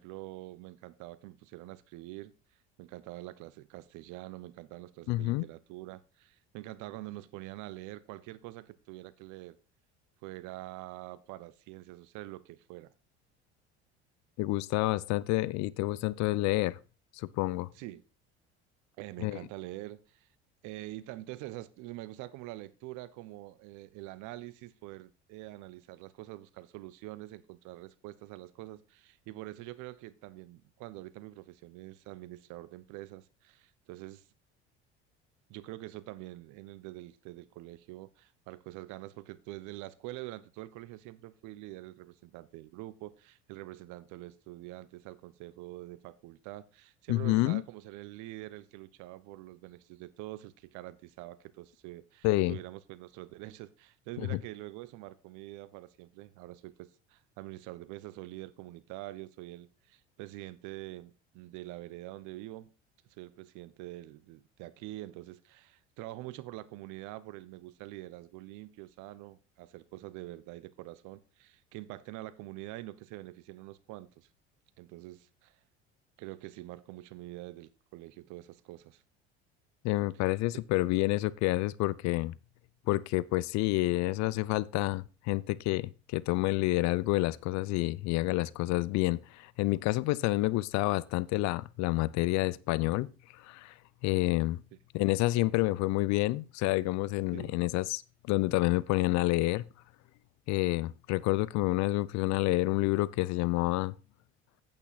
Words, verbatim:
ejemplo, me encantaba que me pusieran a escribir, me encantaba la clase de castellano, me encantaban las clases de Ujú. literatura, me encantaba cuando nos ponían a leer cualquier cosa que tuviera que leer, fuera para ciencias, o sea, lo que fuera. Te gusta bastante y te gusta entonces leer, supongo. Sí, eh, me Eh, encanta leer. Eh, y tam- entonces esas- me gustaba como la lectura, como eh, el análisis, poder eh, analizar las cosas, buscar soluciones, encontrar respuestas a las cosas. Y por eso yo creo que también cuando ahorita mi profesión es administrador de empresas, entonces yo creo que eso también en el, desde el, desde el colegio marcó esas ganas, porque tú desde la escuela y durante todo el colegio siempre fui líder, el representante del grupo, el representante de los estudiantes al consejo de facultad. Siempre me gustaba ujú. como ser el líder, el que luchaba por los beneficios de todos, el que garantizaba que todos estu- Sí. tuviéramos pues nuestros derechos. Entonces mira que luego eso marcó mi vida para siempre. Ahora soy pues administrador de pesas, soy líder comunitario, soy el presidente de, de la vereda donde vivo, soy el presidente del- de, de aquí, entonces trabajo mucho por la comunidad, por el me gusta el liderazgo limpio, sano, hacer cosas de verdad y de corazón que impacten a la comunidad y no que se beneficien a unos cuantos. Entonces creo que sí marcó mucho mi vida desde el colegio, todas esas cosas. Sí, me parece De- súper bien eso que haces porque, porque pues sí, eso hace falta gente que, que tome el liderazgo de las cosas y, y haga las cosas bien. En mi caso pues también me gustaba bastante la, la materia de español. Eh, Sí, en esa siempre me fue muy bien, o sea, digamos en, sí, en esas donde también me ponían a leer. Eh, recuerdo que una vez me pusieron a leer un libro que se llamaba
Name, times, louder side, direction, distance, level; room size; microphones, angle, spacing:
voice 1, 0.0-2.3 2.8-9.6 10.2-12.9 17.7-18.0 19.0-20.3 20.6-34.3 35.5-62.7 63.1-74.3 74.8-75.6 76.2-79.0 97.3-97.6, right 17 dB, 65° right, 0.9 m, -45 dB
voice 2, 5.1-5.4 14.4-16.8 17.2-17.7 19.2-19.4 47.1-47.6 52.2-52.6 54.3-54.4 79.8-82.3 82.9-93.1 93.3-93.7 94.0-94.6 94.9-98.0 98.3-99.6 100.5-103.9, left 19 dB, 60° left, 0.6 m, -28 dB
8.7 x 8.7 x 4.1 m
hypercardioid pair, 70°, 32 cm